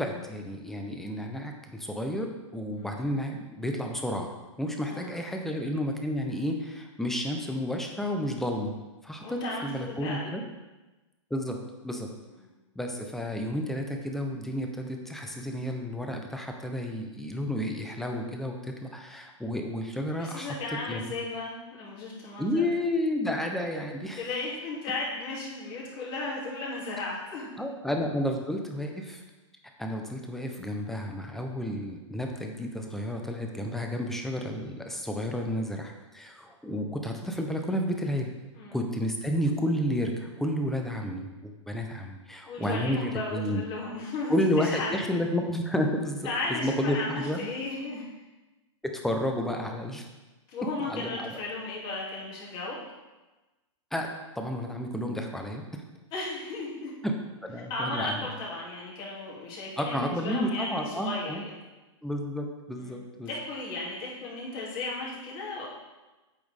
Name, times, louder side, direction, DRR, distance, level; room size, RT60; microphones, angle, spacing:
voice 1, 0.0-4.3 4.6-8.8 9.0-10.4 11.3-12.1 12.8-20.5 20.9-21.2 22.4-24.2 27.6-29.2 29.8-38.3 38.7-43.6 44.3-47.5 48.8-50.0 50.9-51.4 53.9-55.6 57.0-57.1 57.4-58.3 59.8-61.4 62.0-63.3, equal, ahead, 3 dB, 0.8 m, -31 dB
voice 2, 9.2-10.3 12.4-12.5 20.2-22.6 24.1-27.5 38.5-38.8 42.5-44.9 46.2-48.1 50.5-52.8 56.1-56.9 57.7-61.6 62.8-65.7, left 3 dB, 30° left, -4 dB, 2.7 m, -35 dB
8.4 x 6.2 x 3.5 m, 1.1 s
hypercardioid pair, 140°, 16 cm